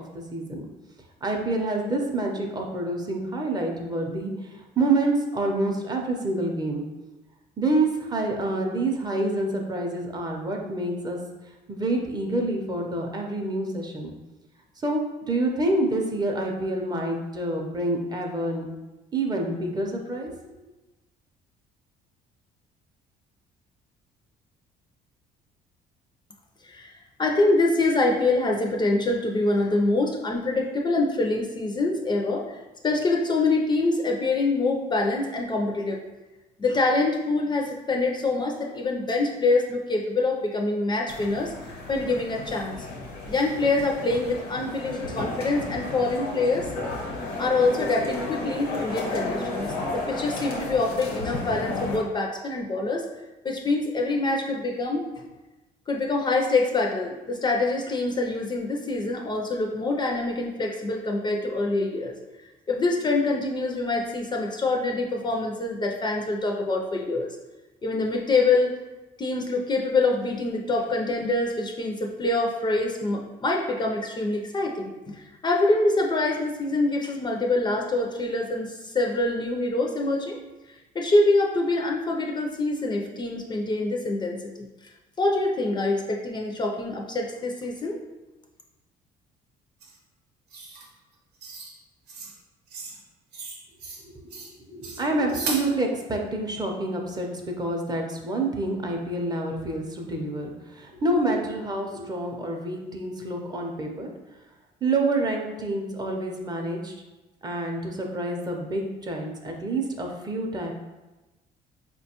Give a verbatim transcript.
of the season. I P L has this magic of producing highlight-worthy moments almost every single game. These, high, uh, these highs and surprises are what makes us wait eagerly for the every new session. So, do you think this year I P L might uh, bring even even bigger surprise? I think this year's I P L has the potential to be one of the most unpredictable and thrilling seasons ever, especially with so many teams appearing more balanced and competitive. The talent pool has expanded so much that even bench players look capable of becoming match winners when given a chance. Young players are playing with unbelievable confidence, and foreign players are also adapting quickly to Indian conditions. The pitches seem to be offering enough balance for both batsmen and bowlers, which means every match could become could become high stakes battle. The strategies teams are using this season also look more dynamic and flexible compared to earlier years. If this trend continues, we might see some extraordinary performances that fans will talk about for years. Even the mid-table teams look capable of beating the top contenders, which means the playoff race m- might become extremely exciting. I wouldn't be surprised if the season gives us multiple last over thrillers and several new heroes emerging. It's shaping up to be an unforgettable season if teams maintain this intensity. What do you think? Are you expecting any shocking upsets this season? I am absolutely expecting shocking upsets because that's one thing I P L never fails to deliver. No matter how strong or weak teams look on paper, lower ranked teams always managed and to surprise the big giants at least a few times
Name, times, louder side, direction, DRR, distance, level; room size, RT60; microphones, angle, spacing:
voice 1, 0.1-0.6 1.2-6.8 7.6-11.2 11.7-14.1 14.8-15.0 15.3-18.7 19.1-20.6 94.0-94.3 94.7-104.1 104.8-106.9 107.4-110.7, right 2 dB, 25° right, 1 dB, 0.5 m, -27 dB
voice 2, 27.2-32.4 32.8-36.0 36.6-41.5 41.9-42.9 43.3-46.7 47.4-53.1 53.4-55.1 55.9-62.2 62.7-67.4 67.8-68.7 69.2-80.4 80.9-84.6 85.2-88.0, left 2 dB, 25° left, 0 dB, 0.4 m, -25 dB
sound 1, 41.1-52.0, left 2 dB, 90° left, 0.9 m, -33 dB
sound 2, 89.8-89.9 90.5-90.9 91.4-91.7 92.1-92.3 92.7-93.0 93.3-94.0 94.3-94.5 94.8-95.7, right 4 dB, 80° right, 0.8 m, -36 dB
4.6 x 2.2 x 2.8 m, 1.1 s
cardioid pair, 110°, 17 cm